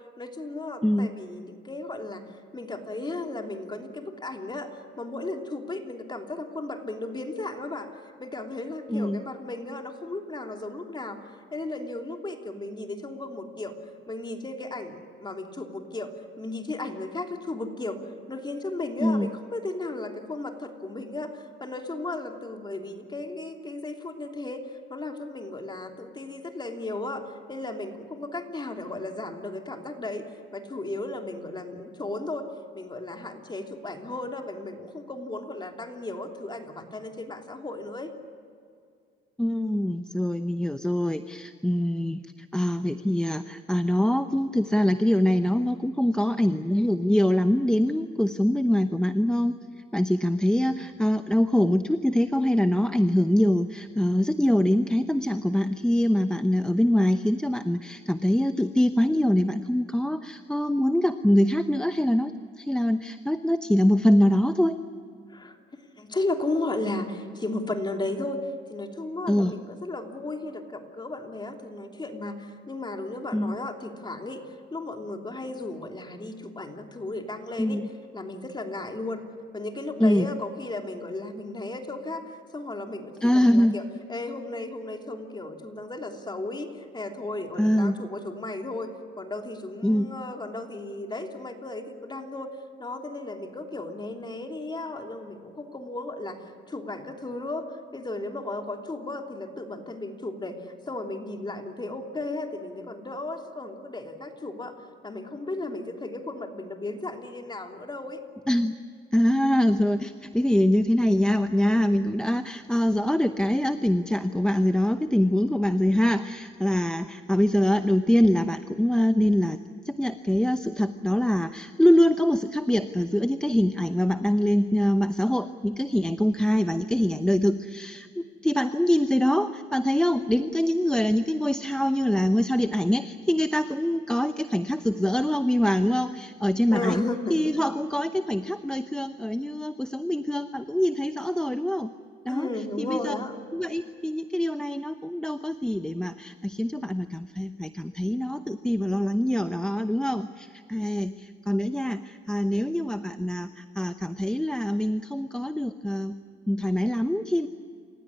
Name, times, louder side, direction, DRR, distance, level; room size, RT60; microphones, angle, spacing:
voice 1, 0.2-7.9 8.2-11.2 11.5-13.7 14.1-27.2 27.5-30.3 30.5-32.5 32.7-38.1 65.3-65.6 66.0-77.8 78.1-79.2 79.5-82.2 82.5-83.8 84.1-92.5 92.8-104.7 105.0-108.2 136.7-137.5 142.3-143.4, left 2 dB, 20° left, 3 dB, 3.1 m, -35 dB
voice 2, 8.9-9.2 19.0-19.3 39.4-42.2 42.5-49.5 49.9-64.8 69.3-69.5 73.3-73.6 77.6-77.9 80.0-80.3 83.2-83.8 87.6-87.9 89.8-90.1 108.5-108.8 109.1-119.6 119.8-141.9 142.2-142.5 142.8-143.2 143.5-156.2 156.5-157.5, left 1 dB, 5° left, 9 dB, 0.8 m, -24 dB
28.5 x 16.0 x 9.7 m, 2.2 s
cardioid pair, 90°, 20 cm